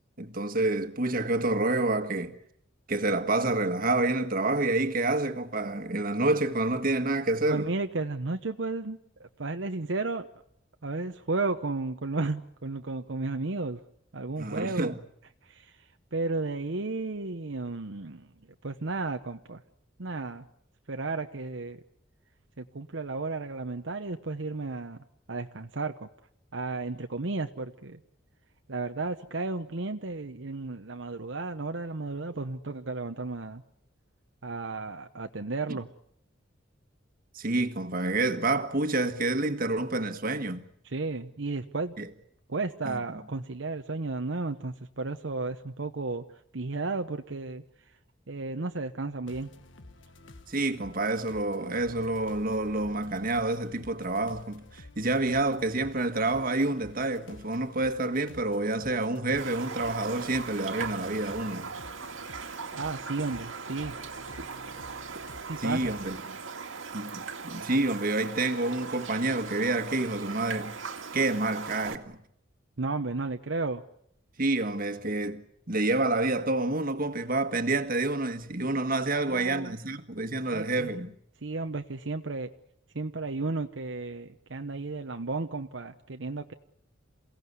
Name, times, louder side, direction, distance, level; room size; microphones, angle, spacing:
voice 1, 0.2-2.4 2.9-7.7 14.4-14.9 35.7-35.8 37.3-40.6 42.0-42.1 42.8-43.0 50.5-61.7 65.6-66.4 66.9-70.8 71.1-72.2 74.4-75.4 75.7-81.1, right 2 dB, 50° right, 1.7 m, -28 dB
voice 2, 7.5-10.3 10.8-13.8 14.1-14.9 15.4-18.3 18.6-19.6 20.0-20.4 20.9-21.8 22.6-26.1 26.5-28.0 28.7-33.6 34.4-35.9 40.8-41.9 42.5-47.6 48.3-49.5 62.7-64.0 65.5-66.0 72.8-73.8 79.1-79.7 80.4-80.9 81.4-82.5 82.9-86.5, right 3 dB, 70° right, 1.0 m, -33 dB
Night - Soft Techno, 49.2-66.2, left 2 dB, 70° left, 1.5 m, -51 dB
Raindrop, 59.4-72.0, right 5 dB, 85° right, 2.0 m, -39 dB
28.5 x 17.0 x 9.6 m
head